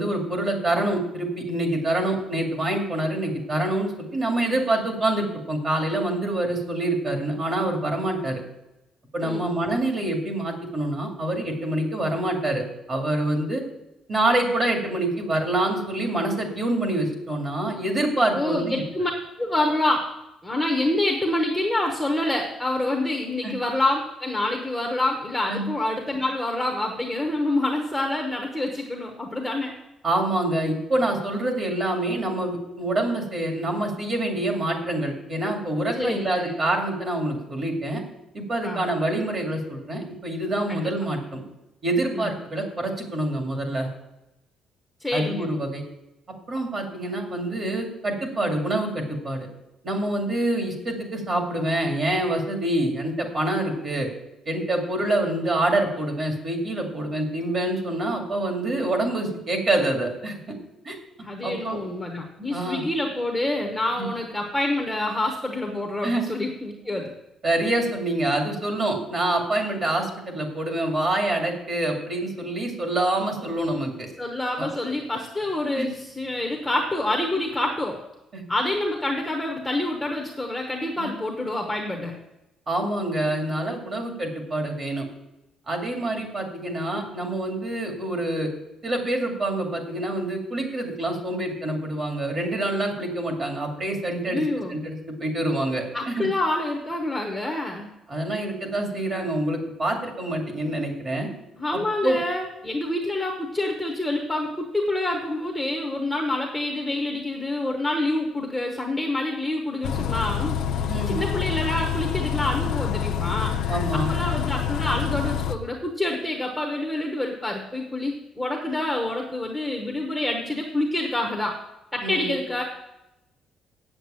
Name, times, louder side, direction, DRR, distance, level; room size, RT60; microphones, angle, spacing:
voice 1, 0.0-8.4 9.1-13.6 14.1-18.8 23.4-23.5 25.5-25.7 30.0-38.0 38.3-41.4 41.8-43.9 45.1-45.8 46.5-49.5 49.8-54.1 54.5-60.6 60.8-61.0 61.4-61.8 62.5-62.8 64.0-64.1 66.0-66.2 67.4-74.1 74.6-74.7 75.8-75.9 78.3-78.4 81.0-81.1 82.7-85.1 85.7-88.5 88.8-94.4 94.7-96.3 98.1-101.3 101.7-102.2 110.9-111.2 113.7-114.1 122.0-122.3, right 1 dB, 30° right, 2 dB, 2.2 m, -26 dB
voice 2, 9.2-9.5 18.3-19.1 19.4-20.1 20.4-29.8 36.0-36.5 38.6-38.8 40.7-40.9 42.1-42.3 45.0-45.5 61.2-67.1 74.2-78.0 78.5-82.2 94.3-94.7 95.9-97.9 101.6-113.5 113.9-121.6 121.9-122.6, left 1 dB, ahead, 1 dB, 1.0 m, -27 dB
Bus, 109.8-115.6, left 8 dB, 65° left, 0.7 m, -27 dB
8.1 x 7.9 x 8.8 m, 0.93 s
cardioid pair, 175°, 0 cm